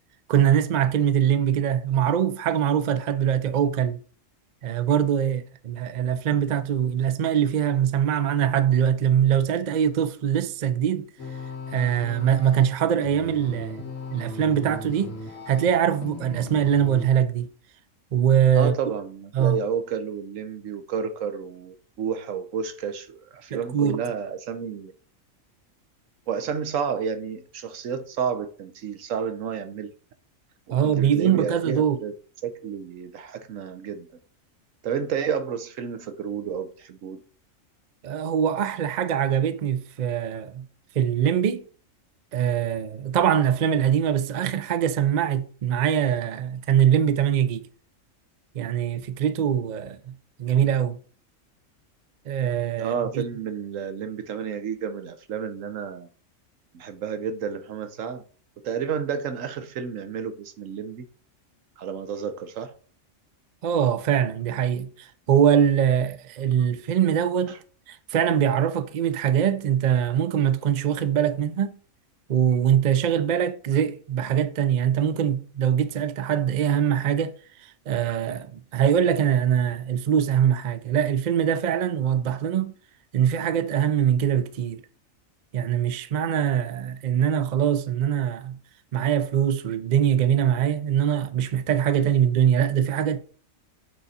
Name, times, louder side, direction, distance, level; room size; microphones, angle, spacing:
voice 1, 0.3-4.0 4.6-11.1 11.7-15.2 15.5-17.5 18.1-18.7 19.3-19.6 23.5-24.0 30.7-32.0 38.0-40.7 40.9-41.6 42.3-47.7 48.5-51.0 52.3-53.2 63.6-67.5 67.9-71.8 72.3-77.3 77.6-82.7 83.1-84.8 85.5-88.6 88.9-93.2, right 9 dB, 55° right, 0.5 m, -23 dB
sound 1, 11.2-17.1, left 2 dB, 70° left, 1.9 m, -38 dB
voice 2, 18.6-24.9 26.3-29.9 30.7-32.1 32.4-34.1 34.8-37.2 52.8-56.1 56.7-58.2 58.6-61.0 61.8-62.7 67.5-67.6, right 7 dB, 75° right, 1.1 m, -31 dB
7.6 x 3.8 x 4.2 m
omnidirectional pair, 1.4 m